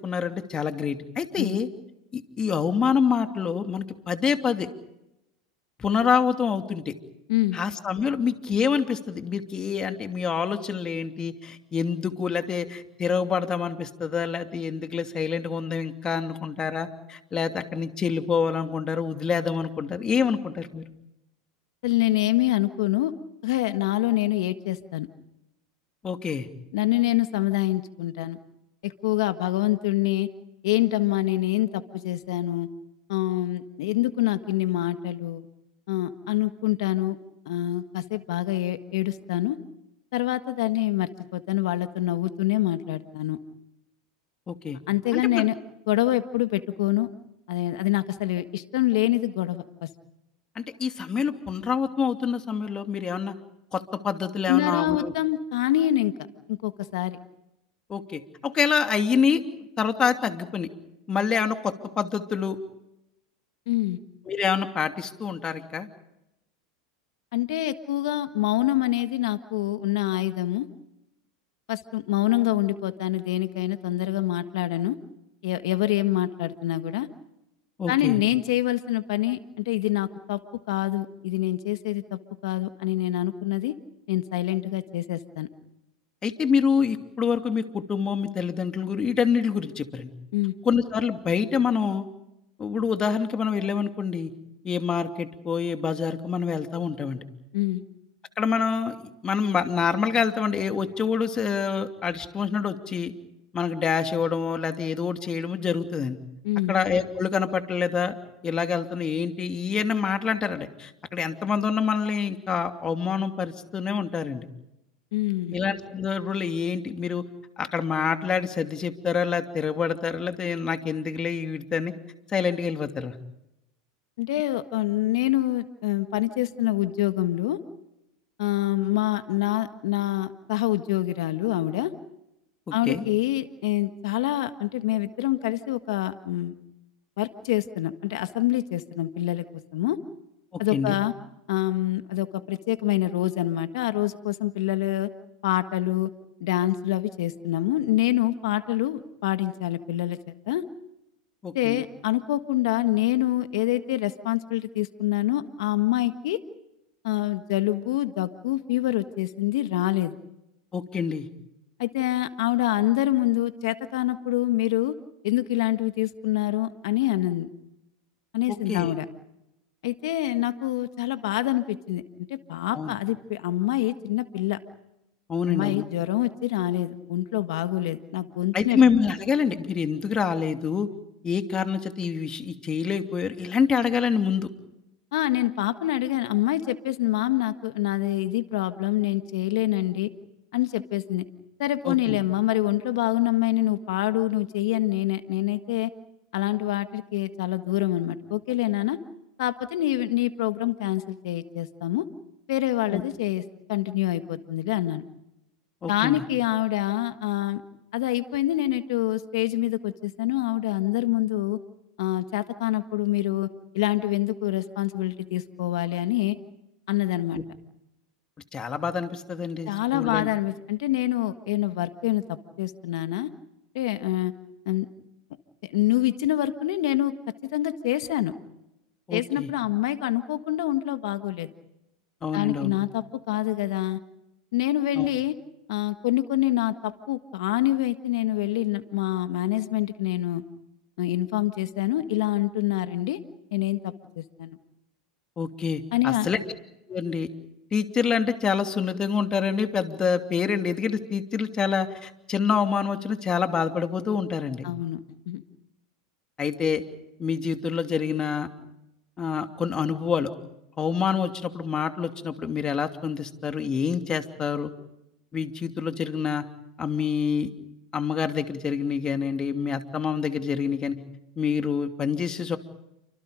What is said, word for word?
ఉన్నారంటే చాలా గ్రేట్. అయితే ఈ ఈ అవమానం మాటలు మనకి పదే పదే పునరావృతం అవుతుంటే, హ్మ్. ఆ సమయంలో మీకేమనిపిస్తది? మీకే అంటే మీ ఆలోచనలేంటి? ఎందుకు? లేతే తిరగబడదాం అనిపిస్తదా? లేతే ఎందుకులే సైలెంట్‌గా ఉందాం ఇంకా అనుకుంటారా? లేతే అక్కడి నుంచి ఎళ్ళిపోవాలనుకుంటారా? వదిలేద్దాం అనుకుంటారా? ఏమనుకుంటారు మీరు? అసలు నేనేమి అనుకోను. హే! నాలో నేను ఏడ్చేస్తాను. ఓకే. నన్ను నేను సముదాయించుకుంటాను. ఎక్కువగా భగవంతుడిని ఏంటమ్మా నేనేం తప్పు చేశాను? ఆహ్, ఎందుకు నాకిన్ని మాటలు? ఆహ్, అనుకుంటాను. ఆహ్, కాసేపు బాగా ఏ ఏడుస్తాను. తర్వాత దాన్ని మర్చిపోతాను. వాళ్ళతో నవ్వుతూనే మాట్లాడతాను. ఓకే. అంటే అంతేగాని మీరు నేను గొడవ ఎప్పుడు పెట్టుకోను. అది అది నాకసలు ఇష్టం లేనిది గొడవ ఫస్ట్. అంటే ఈ సమయంలో పునరావృతం అవుతున్న సమయంలో మీరేమన్నా కొత్త పద్ధతులేమన్నా అవలం పునరావృతం కానియనింక ఇంకొకసారి. ఓకే. ఒకేళ అయ్యినియి తర్వాత తగ్గిపోయినియి. మళ్ళీ ఏమన్నా కొత్త పద్ధతులు హ్మ్. మీరేమన్నా పాటిస్తూ ఉంటారింకా? అంటే ఎక్కువగా మౌనం అనేది నాకు ఉన్న ఆయుధము. ఫస్ట్ మౌనంగా ఉండిపోతాను దేనికైనా తొందరగా మాట్లాడను. ఎ ఎవరు ఏం మాట్లాడుతున్నా గూడా. కానీ ఓకే. నేను చేయవలసిన పని అంటే ఇది నాకు తప్పు కాదు. ఇది నేను చేసేది తప్పు కాదు అని నేను అనుకున్నది నేను సైలెంట్‌గా చేసేస్తాను. అయితే మీరు ఇప్పటి వరకు మీ కుటుంబం, మీ తల్లిదండ్రుల గురి వీటన్నిటి గురించి చెప్పారండి. హ్మ్. కొన్ని సార్లు బయట మనం ఇప్పుడు ఉదాహరణకి మనం వెళ్ళామనుకోండి, ఏ మార్కెట్‌కో, ఏ బజార్‌కో మనం వెళ్తా ఉంటామండి. హ్మ్. అక్కడ మనం మనం మ నార్మల్‌గా ఎళ్తామండి. ఏ వచ్చేవాడు స ఆడిష్టం వచ్చినట్టు వచ్చి, మనకు డాష్ ఇవ్వడమో, లేతే ఏదో ఒకటి చేయడమో జరుగుతదండి. హ్మ్. అక్కడ ఏ కళ్ళు కనపడట్లేదా? ఇలాగెళ్తున్నావు ఏంటి? ఇయన్నీ మాటలంటారండి. అక్కడ ఎంతమందున్నా మనల్ని ఇంకా అవమానం పరుస్తూనే ఉంటారండి. హ్మ్. ఇలాంటి సందర్భంలో ఏంటి మీరు అక్కడ మాట్లాడి సర్ది చెప్తారా? లేతే తిరగబడతారా? లేతే నాకెందుకులే వీడితోని సైలెంట్‌గా ఎళ్ళిపోతారా? అంటే ఆహ్, నేను ఆహ్, పనిచేస్తున్న ఉద్యోగంలో ఆహ్, మా నా నా సహ ఉద్యోగిరాలు ఆవిడ. ఓకే. ఆవిడకి ఆహ్, చాలా అంటే మేమిద్దరం కలిసి ఒక హ్మ్, వర్క్ చేస్తున్నాం. అంటే అసెంబ్లీ చేస్తున్నాం పిల్లల కోసము. ఓకే అదొక అండి. ఆహ్, హ్మ్, అదొక ప్రత్యేకమైన రోజనమాట. ఆ రోజు కోసం పిల్లలు పాటలు, డాన్సులు అవి చేస్తున్నాము. నేను పాటలు పాడించాలి పిల్లల చేత. అయితే ఓకే అండి. అనుకోకుండా నేను ఏదైతే రెస్పాన్సిబిలిటీ తీసుకున్నానో ఆ అమ్మాయికి ఆహ్, జలుబు, దగ్గు, ఫీవరొచ్చేసింది రాలేదు. ఓకే అండి. అయితే ఆవిడ అందరి ముందు చేతకానప్పుడు మీరు ఎందుకిలాంటివి తీసుకున్నారు అని అనంది. ఓకే. అనేసిందావిడ. అయితే నాకు చాలా బాధనిపించింది. అంటే పాప అవును. అది పి అమ్మాయి చిన్న పిల్ల. అవునండి. అమ్మాయి అవును. జ్వరం వచ్చి రాలేదు. ఒంట్లో బాగోలేదు. నాకు గొంతు అయితే నొప్పి మిమ్మల్ని అడగాలండి. మీరెందుకు రాలేదు? ఏ కారణం చేత ఈ విష్ ఇది చేయలేకపోయారు? ఇలాంటివి అడగాలండి ముందు. ఆ! నేను పాపని అడిగాను. అమ్మాయి చెప్పేసింది. మామ్ నాకు నాది ఇది ప్రాబ్లమ్ నేను చేయలేనండి అని చెప్పేసింది. సరే ఓకే అండి. పోనీలేమ్మా మరి ఒంట్లో బాగున్న అమ్మాయిని నువ్వు పాడు, నువ్వు చెయ్యి అని నేనే నేనైతే అలాంటి వాటికి చాలా దూరం అనమాట. ఓకేలే నాన్న కాకపోతే నీ నీ ప్రోగ్రామ్ క్యాన్సిల్ చేయిచ్చేస్తాము. వేరే ఓహ్! వాళ్ళది చేయిస్ కంటిన్యూ అయిపోతుందిలే అన్నాను. ఓకే అండి. దానికి ఆవిడ ఆహ్, అది అయిపోయింది. నేను ఇటు స్టేజ్ మీదకొచ్చేసాను. ఆవిడ అందరి ముందు ఆహ్, చేతకానప్పుడు మీరు ఇలాంటివెందుకు రెస్పాన్సిబిలిటీ తీసుకోవాలి అని అన్నదనమాట. ఇప్పుడు చాలా బాధ అనిపిస్తదండి చాలా స్కూల్‌లో బాధ అనిపించి అంటే నేను ఏమైనా వర్క్ ఏమైనా తప్పు చేస్తున్నానా? అంటే ఆహ్, హ్మ్. నువ్విచ్చిన వర్క్‌ని నేను ఖచ్చితంగా చేశాను. ఓకే. చేసినప్పుడు ఆ అమ్మాయికి అనుకోకుండా ఒంట్లో బాగోలేదు. అవునండి. దానికి అవును. నా తప్పు కాదు గదా! నేను అవును. వెళ్ళి ఆహ్, కొన్ని కొన్ని నా తప్పు కానివైతే నేను వెళ్ళి న మా మేనేజ్మెంట్‌కి నేను ఆహ్, ఇన్ఫార్మ్ చేశాను. ఇలా అంటున్నారండి. నేనేం తప్పు చేశాను ఓకే. అని ఆహ్, అస్సలే అండి. టీచర్లంటే చాలా సున్నితంగా ఉంటారండి. పెద్ద పేరండి. ఎందుకంటే టీచర్లు చాలా చిన్న అవమానం వచ్చినా చాలా బాధపడిపోతూ ఉంటారండి. అవును. హుహు. అయితే మీ జీవితంలో జరిగిన ఆహ్, కొన్ని అనుభవాలు, అవమానం వచ్చినప్పుడు, మాటలొచ్చినప్పుడు మీరెలా స్పందిస్తారు? ఏం చేస్తారు? మీ జీవితంలో జరిగిన ఆహ్, మీ అమ్మగారి దగ్గర జరిగినయి గానియండి, మీ అత్తమామ దగ్గర జరిగినయి గాని, మీరు పనిచేసే చో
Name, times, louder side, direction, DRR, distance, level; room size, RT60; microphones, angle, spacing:
voice 1, 0.0-1.7 2.1-4.7 5.8-6.9 7.5-20.8 26.0-26.5 44.5-44.8 45.1-45.4 50.5-53.3 53.7-55.1 57.9-59.4 59.8-60.7 61.1-62.6 64.3-65.9 77.8-78.2 86.2-90.1 90.6-92.1 92.6-94.3 94.6-97.2 98.4-99.0 99.2-103.1 103.5-106.2 106.7-108.1 108.4-114.5 115.5-117.2 117.6-121.9 122.3-123.1 132.7-133.0 140.7-141.0 151.4-151.8 160.7-161.3 168.7-168.9 172.7-172.9 175.3-175.8 178.5-180.9 181.2-184.5 191.8-192.2 202.9-203.0 205.8-206.2 217.3-217.4 218.5-220.3 229.1-229.5 232.2-232.8 235.0-235.1 245.4-246.4 246.9-247.3 247.7-254.6 256.4-256.8 257.2-258.5 259.2-260.3 260.8-264.7 265.3-266.4 266.8-267.5 267.9-271.0 271.4-272.6, left 6 dB, 30° left, 6 dB, 2.8 m, -26 dB
voice 2, 21.8-23.1 23.4-25.1 26.7-28.4 28.8-30.3 30.6-32.7 33.1-35.5 35.9-37.2 37.4-39.6 40.1-43.4 44.9-45.5 45.9-47.1 47.5-49.9 54.5-56.1 56.5-57.2 63.7-64.0 67.3-70.7 71.7-75.0 75.4-77.1 77.9-80.4 80.7-83.8 84.1-85.5 90.3-90.5 97.5-97.8 106.4-106.8 115.1-115.6 124.2-127.6 128.4-131.9 132.7-136.5 137.2-139.4 139.7-140.0 140.6-141.1 141.5-145.1 145.4-146.1 146.4-150.2 150.5-150.6 151.5-156.4 157.0-160.2 161.8-165.0 165.2-167.5 168.3-169.0 169.8-172.0 172.3-174.6 175.5-178.8 185.1-190.1 190.5-191.2 191.6-195.9 196.3-199.0 199.4-202.1 202.5-203.4 203.7-205.0 205.9-207.6 207.9-211.6 212.0-213.5 213.7-216.4 216.9-217.4 219.7-223.3 223.7-224.3 224.6-224.9 225.6-227.1 227.4-228.3 229.1-231.5 232.3-234.0 234.5-235.4 235.7-240.4 241.0-243.2 243.5-244.6 245.9-246.3 254.6-255.0 255.3-255.4, left 15 dB, 75° left, 10 dB, 1.6 m, -26 dB
29.5 x 26.0 x 5.2 m, 0.88 s
hypercardioid pair, 105°, 3 cm